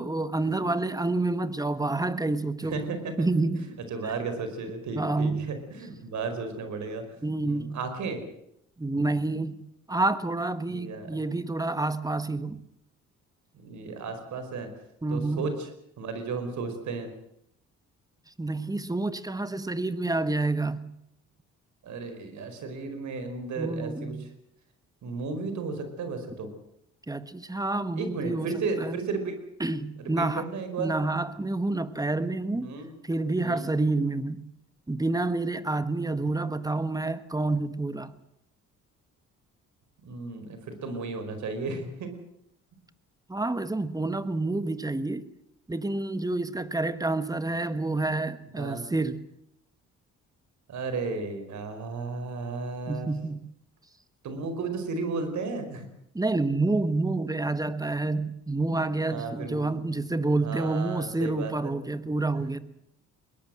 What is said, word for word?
वो अंदर वाले अंग में मत जाओ, बाहर का ही सोचो। अच्छा, बाहर का सोचे, ठीक ठीक हाँ। है। बाहर सोचना पड़ेगा। हम्म, हम्म। आंखें। नहीं। हाँ, थोड़ा भी। या ये भी थोड़ा आसपास ही हो। ये आसपास है। तो हम्म। सोच, हमारी जो हम सोचते हैं। नहीं, सोच कहाँ से शरीर में आ जाएगा। अरे यार, शरीर में अंदर ऐसी हम्म। कुछ। मूवी तो हो सकता है वैसे तो। क्या चीज? हाँ, एक मुंह भी मिनट, हो फिर से सकता है। फिर से रिपीट ना रिपीट करना एक हा- बार। ना हाथ में हूँ ना पैर में हूँ, हम्म। फिर भी हर हम्म। शरीर में हूँ। बिना मेरे आदमी अधूरा, बताओ मैं कौन हूँ पूरा। हम्म, फिर तो मुंह ही होना चाहिए। हाँ, वैसे होना मुंह भी चाहिए, लेकिन जो इसका करेक्ट आंसर है वो है अ, हाँ। सिर। अरे यार, तो मुंह को भी तो सिरी बोलते हैं। नहीं नहीं, मुंह मुंह पे आ जाता है। मुंह आ गया। हाँ फिर। जो हम जिससे बोलते हैं वो मुंह, हाँ सिर सही बात ऊपर है। हो गया, पूरा हो गया।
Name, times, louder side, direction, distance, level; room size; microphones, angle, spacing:
voice 1, 0.0-2.9 3.2-3.7 4.0-4.1 4.9-5.5 7.2-7.8 8.8-9.6 9.9-12.6 15.0-15.5 18.4-20.9 23.6-24.3 27.1-29.0 29.6-30.5 30.8-32.7 33.0-34.5 34.9-38.1 43.3-45.3 45.7-49.2 52.9-53.4 56.1-62.6, right 2 dB, 10° right, 1.4 m, -28 dB
voice 2, 2.6-3.1 3.9-7.0 7.4-8.2 10.7-11.2 13.5-14.7 15.1-15.7 16.0-17.1 21.8-24.1 25.0-26.5 28.0-29.3 30.0-30.9 32.6-32.9 33.4-33.7 40.0-42.1 48.5-48.8 50.7-53.1 54.2-55.9 59.0-59.8 60.4-61.5, right 4 dB, 70° right, 4.9 m, -34 dB
22.0 x 18.5 x 7.7 m
cardioid pair, 90°, 30 cm